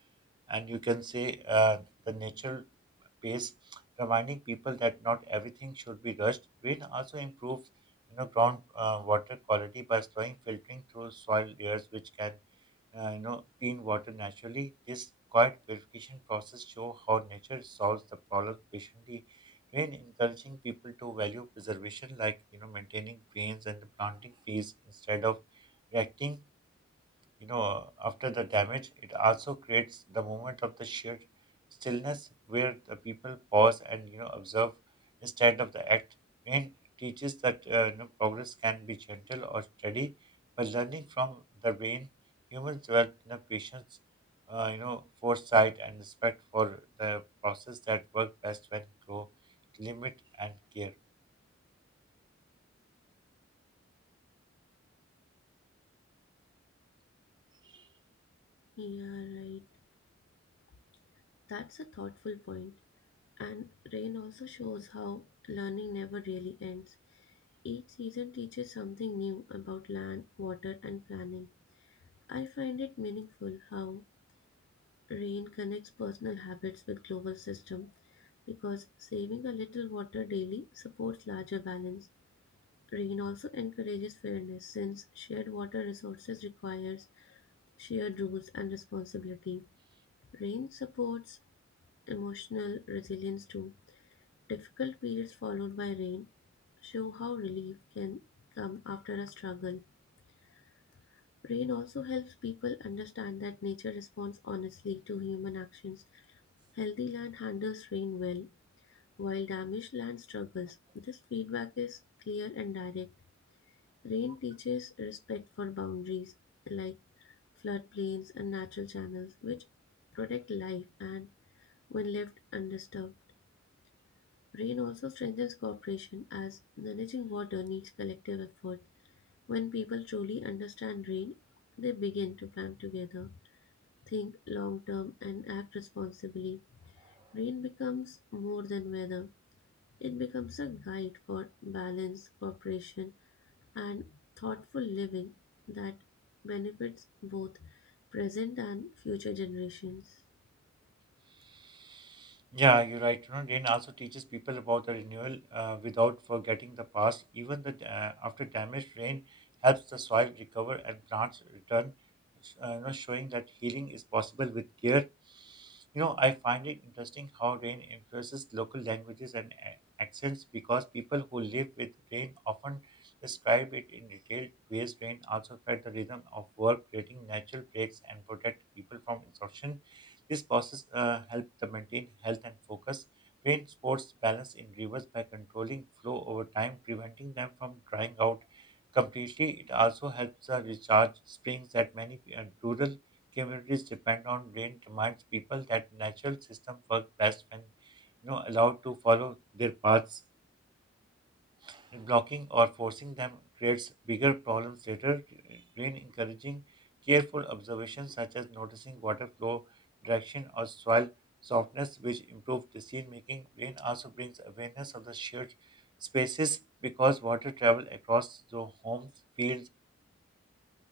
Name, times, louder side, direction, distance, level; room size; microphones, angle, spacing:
voice 1, 0.5-2.6 3.2-3.5 4.0-7.6 8.1-12.4 12.9-18.0 18.3-19.2 19.7-24.7 25.1-25.4 25.9-26.4 27.4-31.2 31.8-34.7 35.2-36.0 36.5-36.7 37.0-40.1 40.6-42.1 42.5-43.8 44.5-49.3 49.8-50.1 50.4-50.9 151.8-159.2 159.6-161.9 162.4-165.1 165.4-172.8 173.2-178.5 178.9-183.0 183.4-188.4 188.9-193.0 193.4-197.6 198.2-200.2 201.6-205.2 205.5-206.6 207.1-209.6 210.0-211.1 211.4-215.5 216.1-219.1 219.4-219.7, right 3 dB, 25° right, 0.4 m, -32 dB
voice 2, 58.8-59.6 61.5-62.7 63.4-67.2 67.6-71.5 72.3-74.0 75.1-77.9 78.2-82.1 82.9-87.4 87.8-89.7 90.3-91.4 92.1-94.0 94.5-96.3 96.8-98.2 98.5-99.8 101.4-106.4 106.7-108.5 108.9-112.0 112.3-113.1 114.0-116.3 116.7-119.6 120.1-121.3 121.9-123.1 124.5-128.8 129.5-131.3 131.8-133.3 134.1-136.6 137.1-139.3 140.0-143.1 143.7-144.1 144.4-145.3 145.7-146.0 146.4-150.2, left 6 dB, 75° left, 0.5 m, -38 dB
5.9 x 2.1 x 3.8 m
head